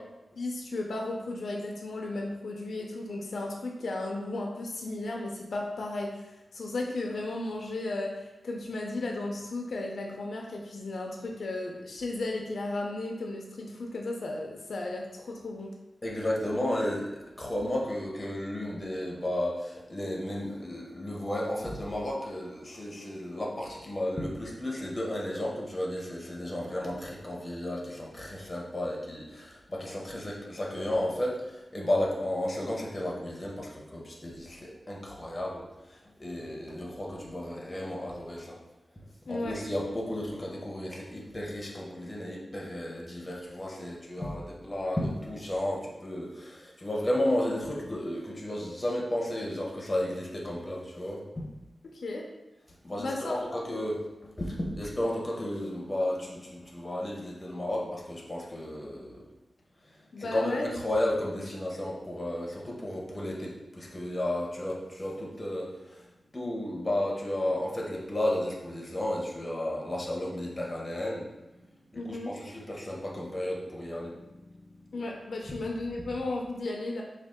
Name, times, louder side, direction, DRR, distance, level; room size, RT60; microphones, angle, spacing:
voice 1, 0.3-15.7 39.3-39.5 52.0-52.2 53.0-53.6 60.1-60.6 71.9-72.3 74.9-77.0, left 2 dB, 75° left, 0 dB, 0.5 m, -34 dB
voice 2, 16.0-38.6 39.2-51.5 52.8-59.2 60.2-66.0 66.3-71.3 71.7-74.9, left 1 dB, 20° left, -3 dB, 0.7 m, -33 dB
3.6 x 2.3 x 3.6 m, 1.1 s
wide cardioid pair, 150°, 0 cm